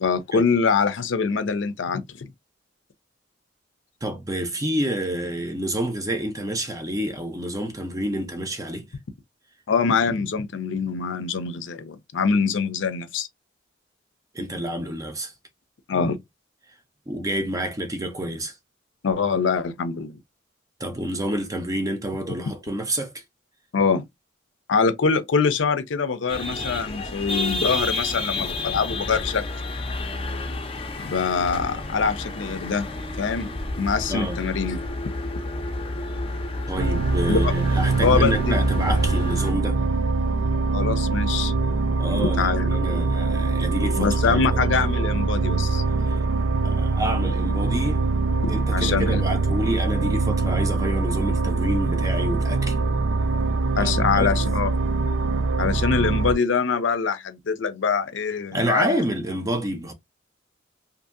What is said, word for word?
فكل على حسب المدى اللي انت قعدته فيه. طب في آه، نظام غذائي انت ماشي عليه او نظام تمرين انت ماشي عليه؟ اه، معايا نظام تمرين ومعايا نظام غذائي برضه، عامل نظام غذائي لنفسي. انت اللي عامله لنفسك اه. وجايب معاك نتيجة كويسة؟ اه، لا الحمد لله. طب ونظام التمرين انت برضه اللي حاطه لنفسك؟ اه، على كل كل شهر كده بغير، مثلا في الظهر مثلا لما بلعبه بغير شكل، بلعب شكل غير ده، فاهم، مقسم اه. التمارين. طيب آه، هحتاج اه منك بدي. بقى تبعت لي النظام ده. خلاص ماشي. اه لان تعال. انا آه، اديلي بس فترة اهم حاجة اعمل انبادي بس، اعمل انبادي. انت كده كده عشان ابعتهولي، انا دي لي فتره عايز اغير نظام التمرين بتاعي والاكل. عش... علشان اه علشان الانبادي ده انا بقى اللي هحدد لك بقى ايه انا العد. عامل انبادي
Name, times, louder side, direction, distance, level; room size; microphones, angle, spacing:
voice 1, 0.0-2.3 9.7-13.3 15.9-16.2 19.0-20.2 23.7-24.0 24.7-29.4 31.0-32.9 33.2-33.5 33.8-34.8 37.3-37.5 38.0-38.6 40.7-41.5 42.1-42.7 44.0-45.8 48.4-49.2 53.8-54.7 55.6-59.0, left 5 dB, 75° left, 0.5 m, -24 dB
voice 2, 4.0-8.8 14.3-15.3 17.1-18.5 20.8-23.2 34.1-34.4 36.7-39.8 42.0-44.7 46.1-46.2 46.6-48.1 48.5-52.8 53.8-54.3 58.5-59.9, right 1 dB, 20° right, 0.5 m, -28 dB
sound 1, 26.3-39.5, left 2 dB, 30° left, 0.5 m, -30 dB
sound 2, 36.8-56.4, right 3 dB, 80° right, 0.4 m, -23 dB
2.6 x 2.6 x 2.5 m
head